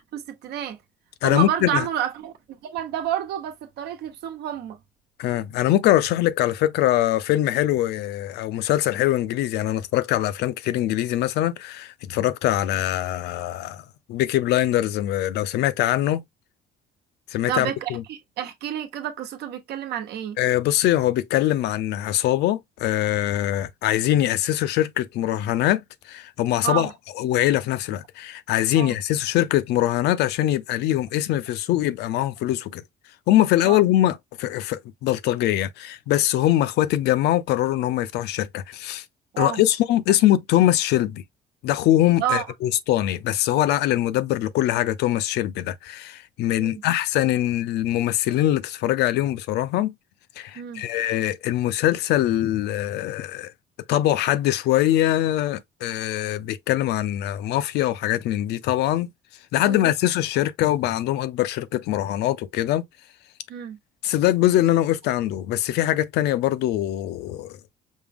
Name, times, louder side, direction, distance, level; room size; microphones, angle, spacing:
voice 1, 0.1-0.8 1.2-4.8 17.5-20.4 26.6-26.9 28.7-29.0 33.6-33.8 39.3-39.6 42.2-42.5 46.6-46.8 50.6-50.8 59.6-59.9 63.5-63.8, right 10 dB, 75° right, 1.1 m, -29 dB
voice 2, 1.2-1.9 5.2-13.8 14.1-16.2 17.3-18.0 20.4-25.8 26.1-26.9 27.2-32.8 33.3-39.0 39.4-41.2 41.6-49.9 50.4-53.5 53.9-59.1 59.5-62.8 64.0-67.6, left 13 dB, 80° left, 0.6 m, -22 dB
5.3 x 2.2 x 3.5 m
cardioid pair, 110°, 17 cm